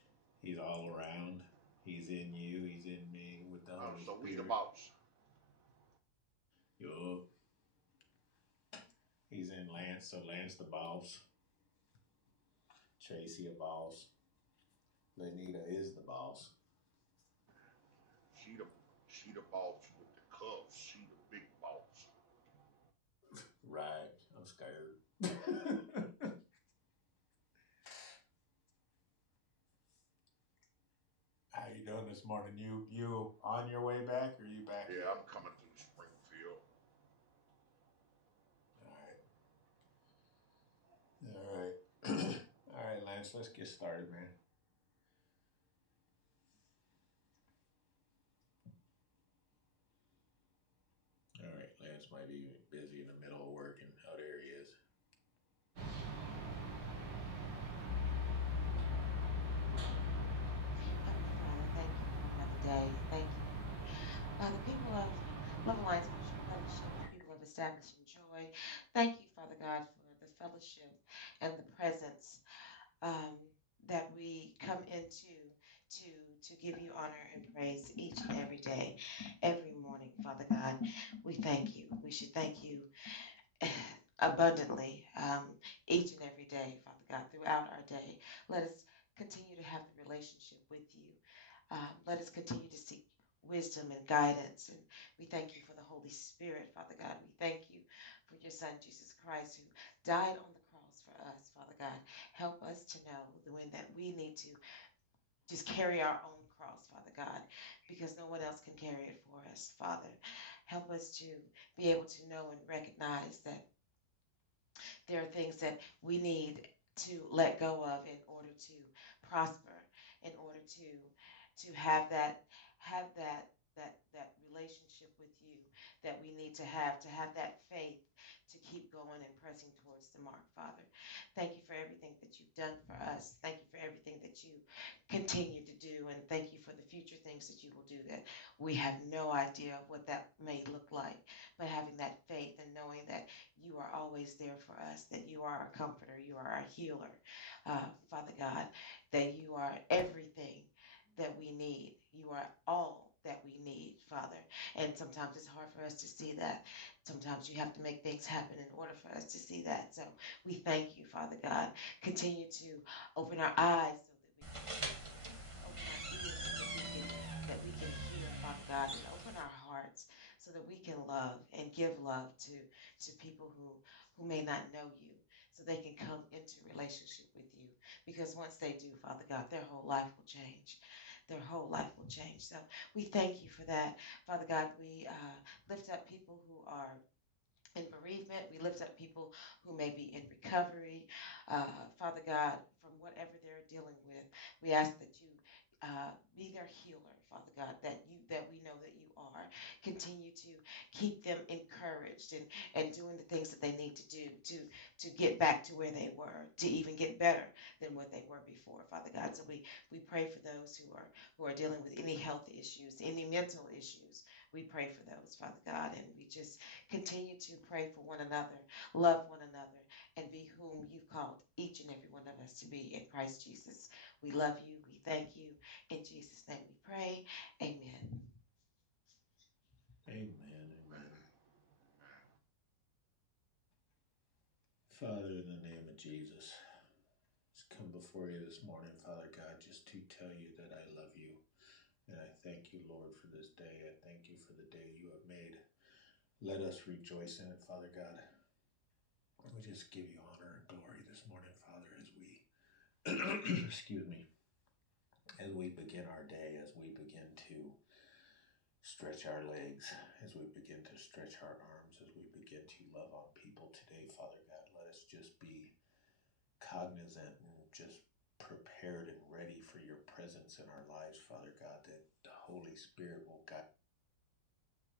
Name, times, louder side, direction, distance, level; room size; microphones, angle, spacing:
voice 1, 0.4-1.5 1.8-4.5 6.8-7.2 8.7-8.9 9.3-11.3 12.7-14.1 15.2-16.5 23.2-24.9 25.2-26.3 27.6-28.2 31.5-35.2 38.8-39.2 41.2-41.7 42.0-44.3 48.7-48.8 51.3-54.8 67.0-67.1 95.5-95.6 107.8-108.0 170.7-170.8 229.4-229.5 230.1-231.3 232.1-232.2 234.9-237.0 237.5-248.4 249.4-254.3 255.3-258.5 258.8-265.7 266.6-268.0 268.4-272.0 272.2-273.6, left 4 dB, 65° left, 1.9 m, -47 dB
voice 2, 3.8-6.0 17.5-22.9 34.9-37.9 38.7-39.1 40.8-41.2 230.8-232.4, right 4 dB, 60° right, 1.0 m, -50 dB
sound 1, 55.8-67.1, right 4 dB, 85° right, 3.0 m, -43 dB
Piano, 57.9-63.5, left 9 dB, 90° left, 1.3 m, -40 dB
voice 3, 60.8-73.5 73.8-93.0 93.4-104.9 105.5-113.6 114.7-116.5 117.0-123.4 123.8-164.2 164.8-165.0 165.4-187.0 187.7-192.6 192.8-228.2, left 3 dB, 20° left, 0.7 m, -42 dB
sound 2, 164.4-169.4, right 1 dB, 20° right, 1.3 m, -43 dB
7.6 x 5.7 x 3.5 m
omnidirectional pair, 1.9 m